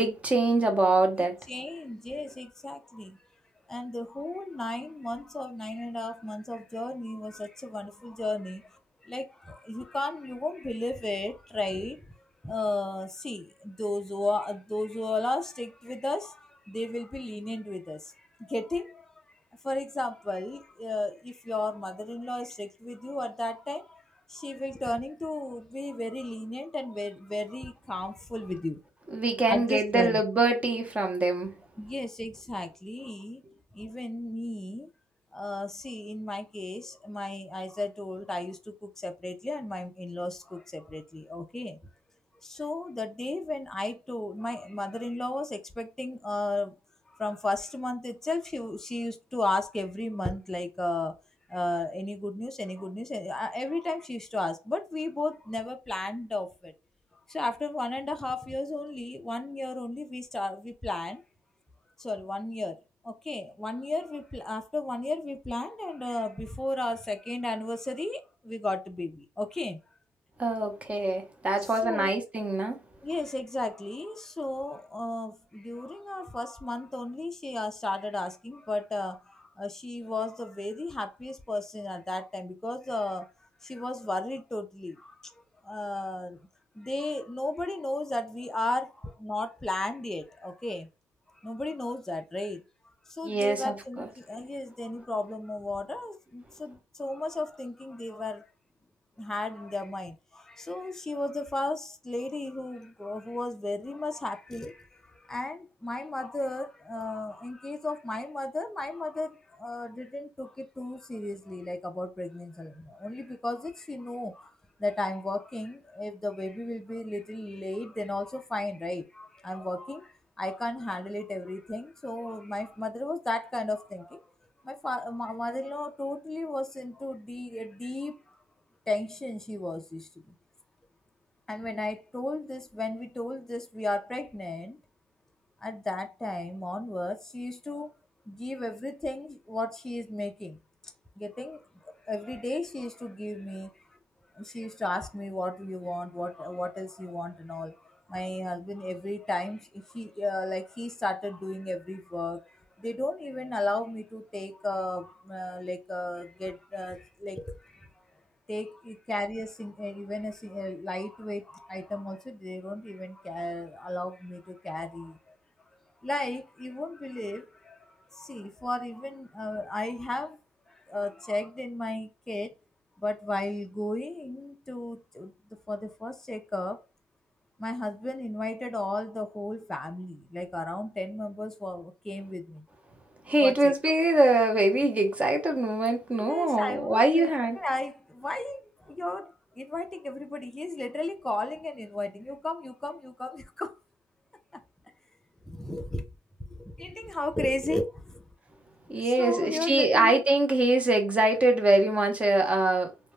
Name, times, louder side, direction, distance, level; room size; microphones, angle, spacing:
voice 1, 0.0-1.4 29.1-31.5 70.4-72.8 93.2-94.1 183.3-187.6 198.9-202.9, right 2 dB, 20° right, 0.7 m, -24 dB
voice 2, 1.5-3.1 3.7-8.6 9.1-9.2 9.7-12.0 12.4-16.3 16.7-18.0 18.5-18.9 19.7-21.1 21.5-23.8 24.3-28.8 29.5-30.2 31.8-33.4 33.8-34.9 35.3-38.5 39.0-41.7 42.6-46.7 47.2-51.1 51.5-56.5 57.3-61.2 62.0-62.7 63.1-68.2 68.5-69.1 69.4-69.8 71.8-72.1 73.0-79.1 79.6-83.2 83.7-84.9 85.7-86.4 86.8-88.9 89.2-90.9 91.4-92.6 93.2-96.7 97.0-98.4 99.2-100.1 100.7-104.7 105.3-109.3 109.6-110.5 110.8-112.7 113.0-114.3 114.8-120.0 120.4-124.1 124.7-128.1 128.9-130.0 131.5-134.8 135.6-137.9 138.3-140.5 141.2-141.6 142.1-143.7 144.5-147.7 148.1-149.6 149.9-152.4 152.8-157.4 158.5-161.4 161.7-164.4 164.6-165.1 166.0-167.4 168.3-170.4 170.9-172.5 173.0-175.3 175.7-176.8 177.6-182.4 183.4-183.7 186.2-187.9 188.2-188.6 189.0-189.3 189.6-193.7 195.6-196.0 196.8-197.9 199.2-200.2, left 2 dB, 5° left, 0.3 m, -34 dB
2.1 x 2.1 x 3.0 m
cardioid pair, 105°, 7 cm